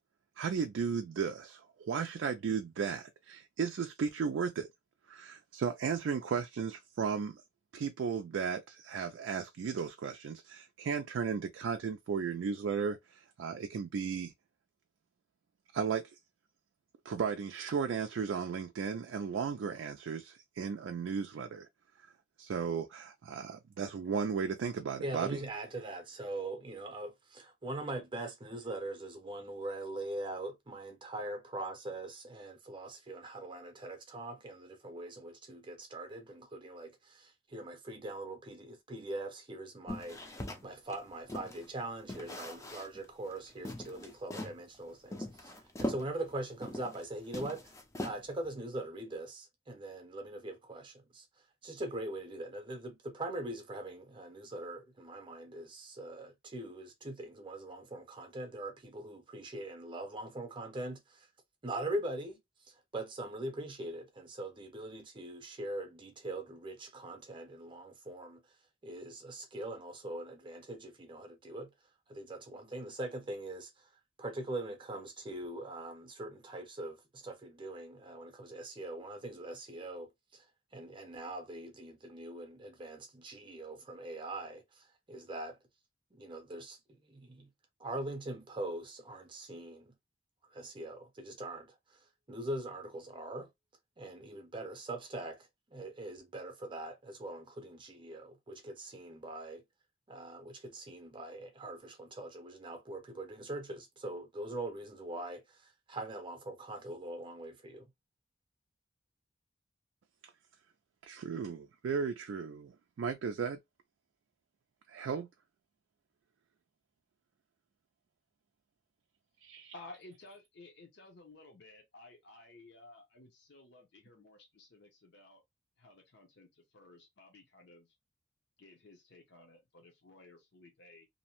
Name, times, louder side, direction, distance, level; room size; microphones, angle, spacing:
voice 1, 0.4-4.7 5.1-7.4 7.7-14.3 15.7-16.1 17.1-21.7 22.4-25.4 111.1-112.7 113.0-113.6 114.9-115.3 119.4-119.7, right 6 dB, 75° right, 0.3 m, -35 dB
voice 2, 25.0-40.3 40.6-47.7 48.0-51.3 51.6-61.3 61.6-68.4 68.8-71.7 72.1-73.9 74.2-80.4 80.7-85.6 86.1-87.5 87.8-89.9 90.5-93.5 94.0-99.6 100.1-107.8, right 1 dB, 25° right, 0.6 m, -42 dB
sound 1, 39.9-41.7 42.1-43.0 43.3-43.4 43.6-44.6 45.1-47.0 47.3-48.5, left 1 dB, 15° left, 0.4 m, -41 dB
voice 3, 119.7-125.4 125.8-127.9 128.6-131.1, left 2 dB, 60° left, 0.7 m, -55 dB
2.7 x 2.1 x 2.8 m
head